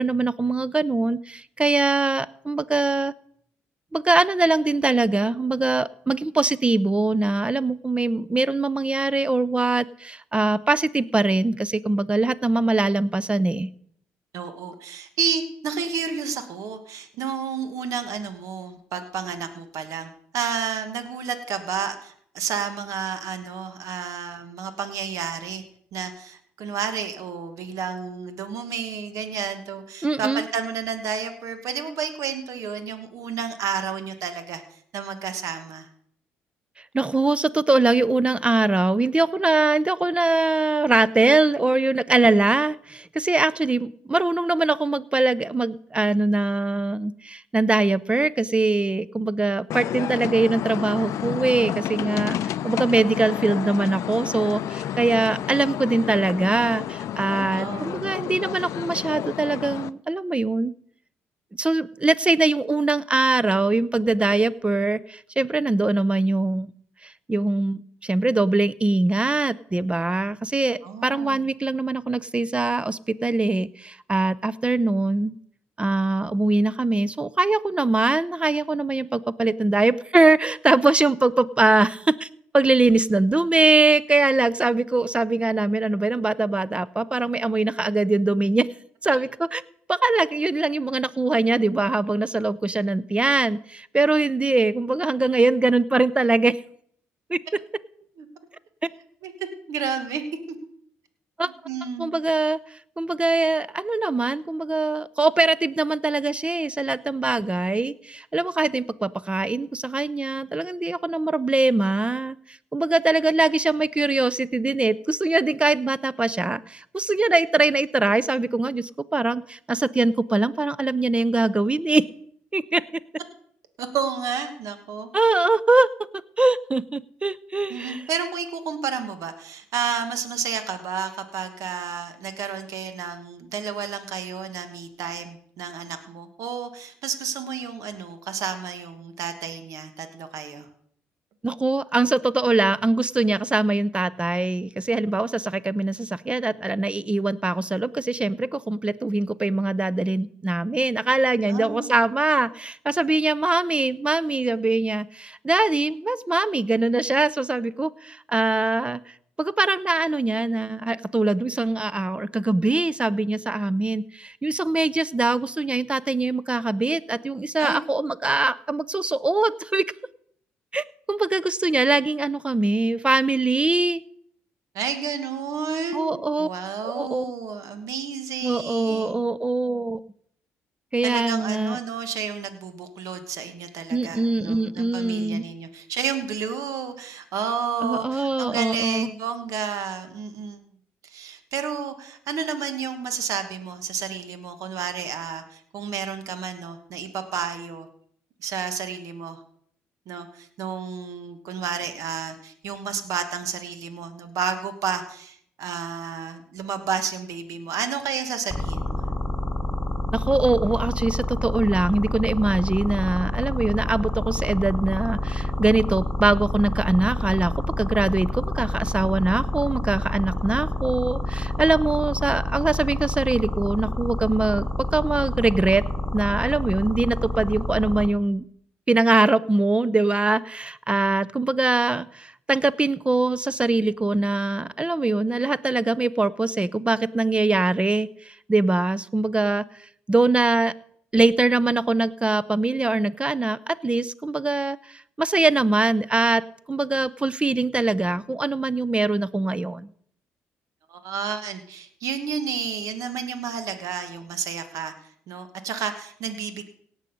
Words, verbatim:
naman akong mga gano'n. Kaya kumbaga kumbaga ano na lang din talaga, kumbaga maging positibo na alam mo kung may meron mang mangyari or what, ah, positive pa rin kasi kumbaga lahat naman malalampasan, eh. Oo. Eh, naku-curious ako, nung unang ano mo, pagpanganak mo pa lang, ah, nagulat ka ba sa mga ano, ah, mga pangyayari na kunwari, oh, biglang dumumi, ganyan, to Mm. papalitan mo na ng diaper. Puwede mo ba ikuwento 'yun, yung unang araw niyo talaga na magkasama? Naku, sa totoo lang yung unang araw hindi ako na hindi ako na-rattle or yung nag-alala. Kasi actually marunong naman akong magpalaga mag-ano ng ng diaper kasi kumbaga part din talaga yun ng trabaho ko, eh. Kasi nga kumbaga medical field naman ako. So, kaya alam ko din talaga at Oh, kumbaga hindi naman ako masyado talagang alam mo yun, so, let's say na yung unang araw, yung pagda-diaper, siyempre nandoon naman yung yung siyempre dobleng ingat, 'di ba? Kasi parang one oh, week lang naman ako nag-stay sa ospital, eh, at after no'n, ah, umuwi na kami. So, kaya ko naman, kaya ko naman yung pagpapalit ng diaper, tapos yung pagpapa paglilinis ng dumi. Kaya lang sabi ko sabi nga namin, "Ano ba 'yan, ang bata-bata pa, parang may amoy na kaagad yung dumi niya." Sabi ko, "Baka lang yun lang yung mga nakuha niya, 'di ba, habang nasa loob ko siya ng tiyan." Pero hindi, eh, kumbaga hanggang ngayon gano'n pa rin talaga. grabe. Oo, Hmm, kumbaga kumbaga ano naman, kumbaga cooperative naman talaga siya, eh, sa lahat ng bagay. Alam mo kahit yung pagpapakain ko sa kanya, talagang hindi ako namroblema. Kumbaga talagang lagi siyang may curiosity din, eh. Gusto niya din kahit bata pa siya, gusto niya na i-try na i-try. Sabi ko nga, Diyos ko parang nasa tiyan ko pa lang parang alam niya na yung gagawin, eh. oo nga, naku. Oo. Mm, pero kung ikukumpara mo ba, ah, mas masaya ka ba kapagka nagkaroon kayo ng dalawa lang kayo na me time ng anak mo o mas gusto mo yung ano, kasama yung tatay niya, tatlo kayo? Naku, ang sa totoo lang, ang gusto niya kasama yung tatay. Kasi halimbawa sasakay kami ng sasakyan at ala naiiwan pa ako sa loob kasi siyempre kukumpletuhin ko pa yung mga dadalhin namin. Akala niya hindi ako Ah, kasama. Sasabihin niya, "Mommy, mommy," sabihin niya, "Daddy, where's mommy?" Gano'n na siya. So sabi ko, ah, kumbaga parang naano niya na ah, katulad nung isang, ah, or kagabi sabi niya sa amin, yung isang medyas daw gusto niya yung tatay niya yung magkakabit at yung isa ay, ako ang mag a ang magsusuot. Sabi ko kumbaga gusto niya laging ano kami, family. ay gano'n? Oo, oo, Wow, oo, amazing. oo. Kaya Talagang nga. ano 'no, siya yung nagbubuklod sa inyo talaga Mm, 'no, ng pamilya mm. ninyo. Siya yung glue. Oh, Oo, ang oo. galing, bongga, mm. Pero ano naman yung masasabi mo sa sarili mo kunwari, ah, kung meron ka man 'no, na ipapayo sa sarili mo 'no, nung kunwari, ah, yung mas batang sarili mo 'no, bago pa, ah, lumabas yung baby mo, ano kayang sasabihin mo? Naku, oo. Actually, sa totoo lang, hindi ko na-imagine na, alam mo 'yun, naabot ako sa edad na ganito bago ako nagkaanak. Akala ko pagka-graduate ko magkakaasawa na ako, magkakaanak na ako. Alam mo sa ang sasabihin ko sa sarili ko, naku, wag kang mag wag kang mag-regret na, alam mo 'yun, hindi natupad yung kung ano man yung pinangarap mo, 'di ba? At kumbaga tanggapin ko sa sarili ko na, alam mo 'yun, na lahat talaga may purpose, eh, kung bakit nangyayari, 'di ba? Kumbaga though na later naman ako nagkapamilya or nagkaanak, at least kumbaga masaya naman at kumbaga fulfilling talaga kung ano man yung meron ako ngayon. Yun. Yun yun, eh, yun naman yung mahalaga, yung masaya ka 'no, at saka nagbibig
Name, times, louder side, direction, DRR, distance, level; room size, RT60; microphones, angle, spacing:
voice 1, 0.0-3.1 3.9-13.7 30.0-30.4 36.9-52.4 52.6-60.7 61.6-66.7 67.0-75.3 75.8-82.3 82.5-88.7 89.0-89.6 89.9-96.6 97.3-97.4 101.4-101.5 102.0-102.6 103.0-122.0 122.5-122.8 125.1-125.9 126.1-128.0 141.4-159.0 159.4-169.9 170.7-174.0 175.9-176.5 176.8-177.3 178.4-180.0 180.9-181.8 183.9-185.4 187.8-189.1 210.1-225.8 226.1-228.4 228.9-239.6 240.1-240.7 241.1-246.4 246.7-249.9, right 2 dB, 20° right, 18 dB, 0.6 m, -22 dB
voice 2, 14.3-25.6 25.9-35.9 57.5-58.1 70.8-71.4 98.2-98.3 99.2-100.2 100.5-100.6 101.6-102.1 123.8-125.1 127.7-140.7 151.5-152.0 167.6-167.8 174.7-179.2 181.0-190.6 191.0-197.9 198.4-199.4 200.1-209.1 250.9-254.9 255.3-256.6, right 7 dB, 70° right, 9 dB, 1.3 m, -31 dB
sound 1, 49.7-59.9, left 11 dB, 65° left, 0.4 m, -30 dB
sound 2, 208.5-228.1, left 2 dB, 10° left, 3.3 m, -27 dB
17.5 x 6.3 x 5.2 m, 0.66 s
supercardioid pair, 60°, 6 cm